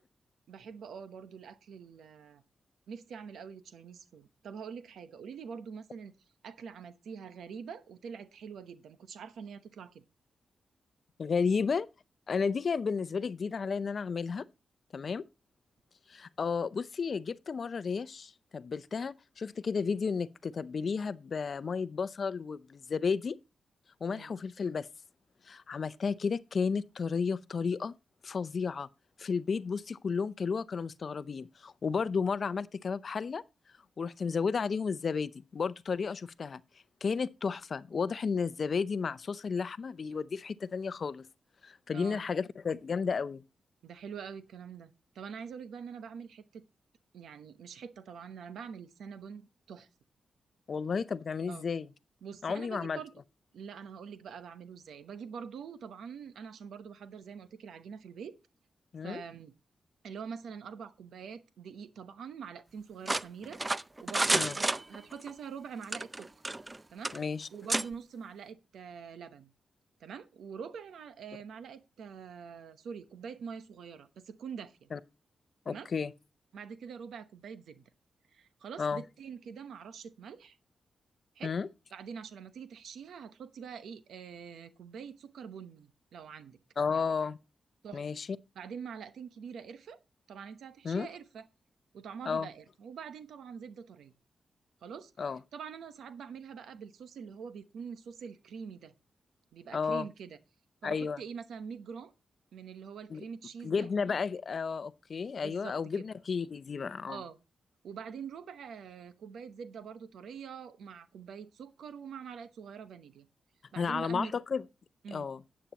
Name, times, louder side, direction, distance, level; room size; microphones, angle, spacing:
voice 1, 0.5-2.4 2.9-6.1 6.4-10.0 24.1-24.3 41.9-42.3 43.8-46.6 47.1-49.9 51.5-51.6 52.2-53.1 53.5-58.4 59.0-59.5 60.0-63.6 64.0-66.3 66.9-67.2 67.5-69.5 70.0-74.9 75.7-75.9 76.5-77.8 78.3-80.6 81.3-81.6 81.9-86.6 87.8-88.1 88.5-90.0 90.3-91.5 91.9-94.1 94.8-95.1 95.5-98.9 99.5-100.4 100.8-102.1 102.5-103.9 105.4-106.0 107.1-107.4 107.8-113.3 113.7-114.3 115.0-115.3, right 6 dB, 90° right, 0.9 m, -45 dB
voice 2, 11.2-11.9 12.3-14.4 14.9-15.2 16.1-23.4 24.0-24.9 25.5-27.9 28.2-28.9 29.2-33.4 34.0-36.6 37.0-41.3 41.6-43.4 50.7-51.9 52.4-53.0 58.9-59.2 64.3-64.6 67.1-67.5 74.9-75.0 75.7-76.1 78.8-79.0 81.4-81.7 86.8-87.4 87.9-88.3 90.8-91.1 92.3-92.5 95.2-95.4 99.7-100.1 100.8-101.2 103.1-103.2 103.6-107.2 113.8-114.6 115.1-115.4, left 5 dB, 60° left, 0.6 m, -32 dB
sound 1, 63.1-65.3 65.8-66.8 67.0-67.2 67.7-67.9, right 2 dB, 25° right, 0.5 m, -30 dB
12.5 x 8.8 x 2.9 m
cardioid pair, 65°, 0 cm